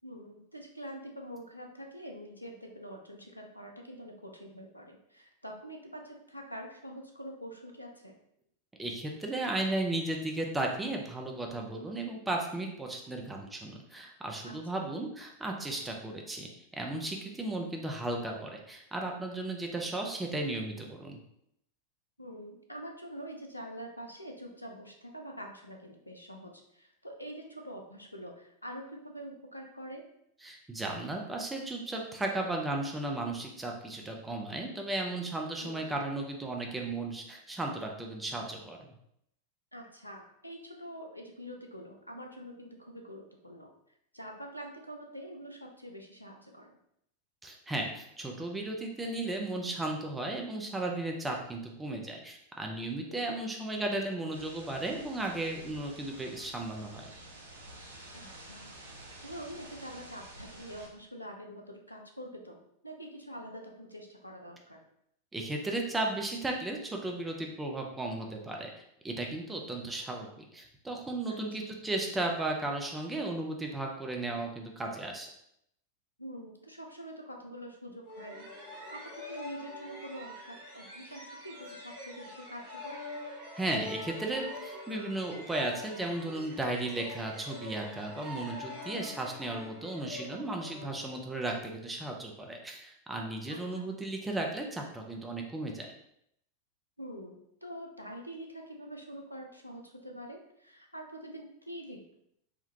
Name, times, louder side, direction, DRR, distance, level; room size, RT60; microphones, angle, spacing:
voice 1, 0.0-8.1 14.4-14.5 22.2-30.0 35.6-35.8 39.7-43.7 44.1-46.8 53.1-53.3 58.1-58.9 59.2-64.8 71.3-71.4 76.2-78.5 78.9-82.9 93.5-93.9 97.0-102.1, equal, 85° left, 1 dB, 0.5 m, -45 dB
voice 2, 8.8-16.5 16.7-21.2 30.4-38.9 47.4-57.1 65.3-68.7 69.0-75.3 83.5-95.9, right 2 dB, 10° right, 1 dB, 0.5 m, -35 dB
Wind in Maple Tree, 54.3-60.9, right 1 dB, 70° right, 0.6 m, -50 dB
sound 1, 78.0-91.5, left 1 dB, 55° right, 1.5 m, -45 dB
3.6 x 2.2 x 2.8 m, 0.75 s
figure-of-eight pair, 90°, 0 cm